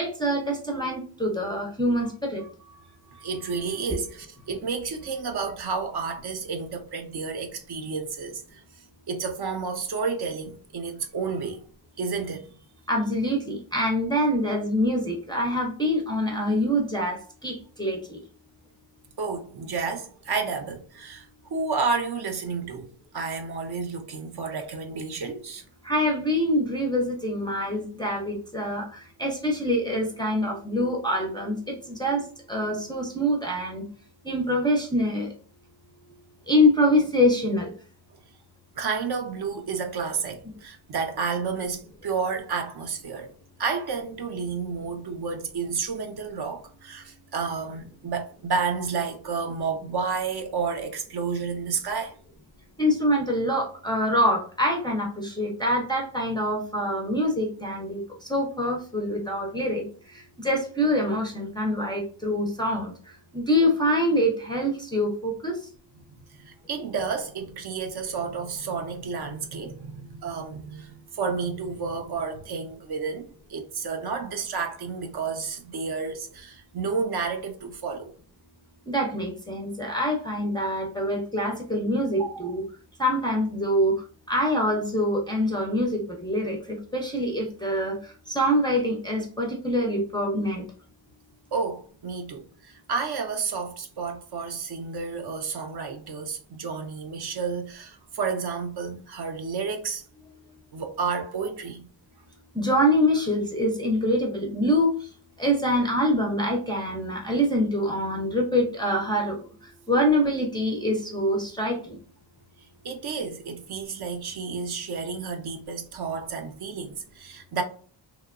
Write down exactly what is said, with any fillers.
It's a testament to the human spirit. It really is. It makes you think about how artists interpret their experiences. It's a form of storytelling in its own way, isn't it? Absolutely. And then there's music. I have been on a huge jazz kick lately. Oh, jazz? I dabble. Who are you listening to? I am always looking for recommendations. I have been revisiting Miles Davis, uh, especially his kind of blue albums. It's just uh, so smooth and improvisational. improvisational. Kind of Blue is a classic. That album is pure atmosphere. I tend to lean more towards instrumental rock, um, ba- bands like uh, Mogwai or Explosion in the Sky. Instrumental rock, uh, rock. I can appreciate that. That kind of uh, music can be so powerful without lyrics, just pure emotion conveyed through sound. Do you find it helps you focus? It does, it creates a sort of sonic landscape um, for me to work or think within. It's uh, not distracting because there's no narrative to follow. That makes sense. I find that with classical music too. Sometimes, though, I also enjoy music with lyrics, especially if the songwriting is particularly poignant. Oh, me too. I have a soft spot for singer uh, songwriters. Johnny Mitchell, for example, her lyrics w- are poetry. Johnny Mitchell's is incredible. Blue is an album I can uh, listen to on repeat. Uh, her vulnerability is so striking. It is. It feels like she is sharing her deepest thoughts and feelings. That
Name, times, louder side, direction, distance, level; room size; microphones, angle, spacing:
voice 1, 0.0-2.4 12.9-18.2 25.8-33.9 34.2-35.3 36.5-37.7 52.8-62.9 63.3-65.6 78.9-82.6 83.0-84.0 84.3-90.6 102.5-105.1 105.4-109.4 109.9-112.0, equal, 10° left, 0.4 m, -25 dB
voice 2, 2.4-8.6 9.1-11.6 12.0-12.5 19.2-22.9 23.1-25.6 38.1-38.2 38.8-43.3 43.6-52.1 66.3-78.1 82.1-82.5 91.5-100.0 100.7-101.9 112.8-117.6, right 5 dB, 55° right, 0.5 m, -31 dB
2.8 x 2.1 x 2.3 m
wide cardioid pair, 145°, 47 cm